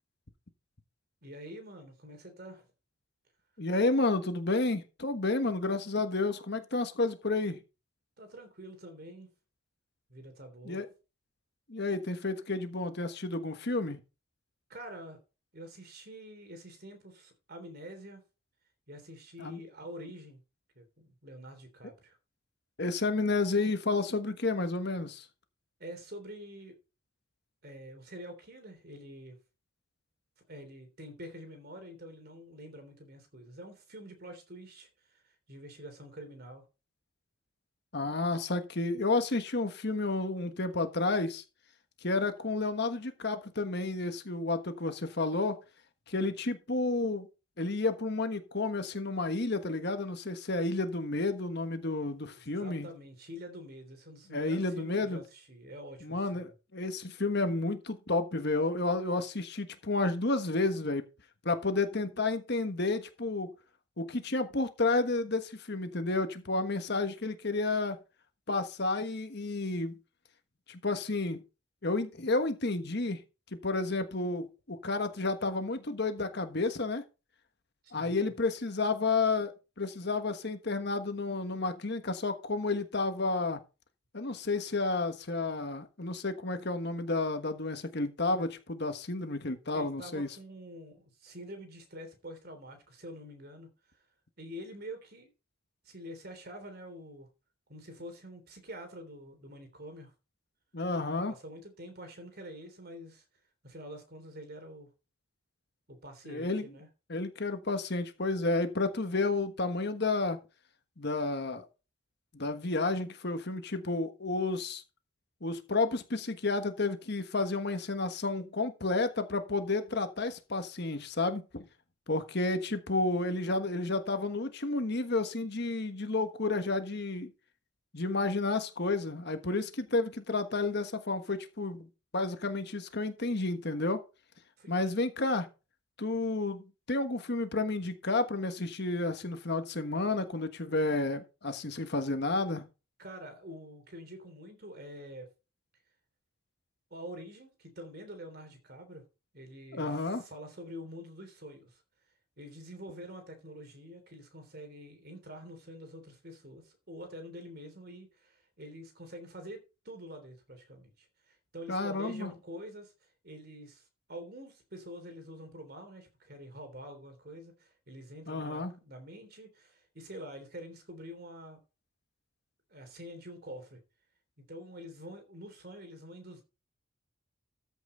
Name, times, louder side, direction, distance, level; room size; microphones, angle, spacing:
voice 1, 1.2-2.7 8.2-9.3 10.1-10.8 14.7-15.2 15.5-18.2 18.9-20.4 20.8-22.2 25.8-26.8 27.6-29.4 30.5-35.2 35.5-36.6 52.3-56.5 78.0-78.4 89.7-93.7 94.4-95.3 95.9-97.3 97.7-100.1 101.0-103.2 103.6-104.9 105.9-106.9 134.6-134.9 143.0-145.3 146.9-149.0 149.3-151.8 152.4-159.6 159.9-162.9 163.2-163.8 164.1-171.6 172.7-173.8 174.5-176.4, equal, 50° right, 3.5 m, -46 dB
voice 2, 3.6-7.6 10.6-10.9 11.7-14.0 19.4-19.6 22.8-25.3 37.9-41.4 42.0-45.6 46.1-47.3 47.6-52.9 54.3-55.2 56.0-61.0 61.4-63.5 64.0-68.0 68.5-69.9 70.7-71.4 71.8-73.2 73.6-77.0 77.9-79.5 79.8-83.6 84.1-90.3 100.7-101.3 106.3-106.6 107.1-110.4 111.0-111.7 112.3-114.8 115.4-121.7 122.1-127.3 127.9-131.9 132.1-134.0 134.7-135.5 136.0-136.6 136.9-142.7 149.7-150.2 161.7-162.3 168.3-168.7, left 3 dB, 55° left, 1.4 m, -31 dB
14.0 x 6.0 x 4.4 m
head